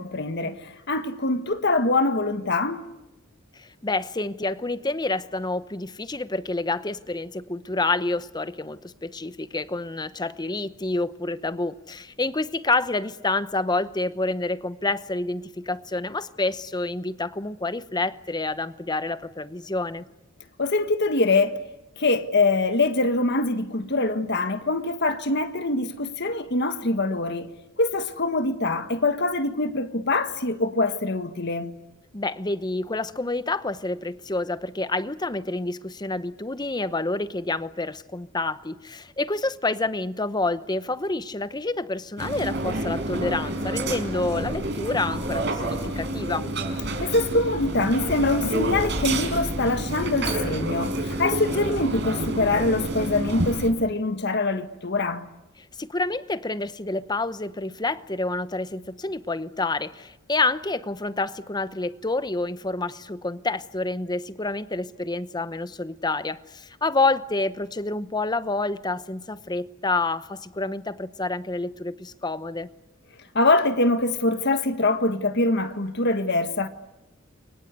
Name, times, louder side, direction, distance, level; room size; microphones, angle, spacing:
voice 1, 0.0-2.8 20.6-21.6 22.0-27.5 27.8-31.7 47.0-55.3 73.3-76.7, left 2 dB, 55° left, 1.6 m, -24 dB
voice 2, 3.6-20.0 32.1-46.5 55.8-72.7, left 2 dB, 20° left, 0.9 m, -28 dB
sound 1, 42.2-53.7, right 1 dB, 60° right, 4.8 m, -28 dB
29.5 x 23.5 x 8.2 m
head